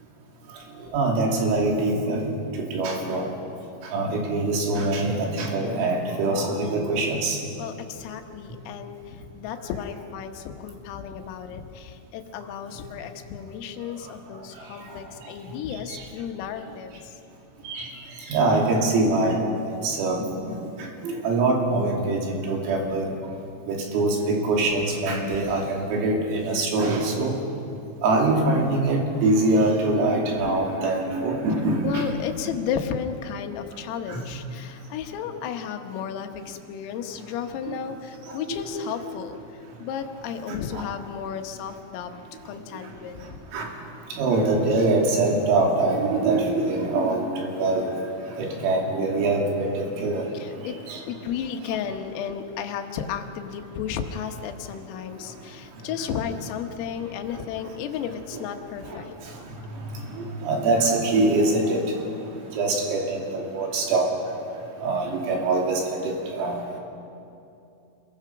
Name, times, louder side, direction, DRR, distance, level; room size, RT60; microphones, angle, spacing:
voice 1, 0.9-2.3 2.6-3.2 3.9-7.4 15.9-16.0 17.7-17.9 18.3-19.4 19.8-23.1 23.7-27.3 28.0-32.1 34.1-34.2 37.7-37.8 38.5-38.6 40.7-40.9 43.5-43.7 44.2-47.9 48.4-50.3 50.9-51.0 56.1-56.2 58.3-58.4 58.9-59.0 60.1-61.8 62.6-64.1 64.8-66.8, right 2 dB, 80° right, 0 dB, 5.5 m, -24 dB
voice 2, 7.6-17.2 31.8-42.1 42.5-43.4 50.3-50.8 51.1-59.2, left 8 dB, 90° left, 6 dB, 4.0 m, -33 dB
27.0 x 22.0 x 5.9 m, 2.7 s
omnidirectional pair, 5.9 m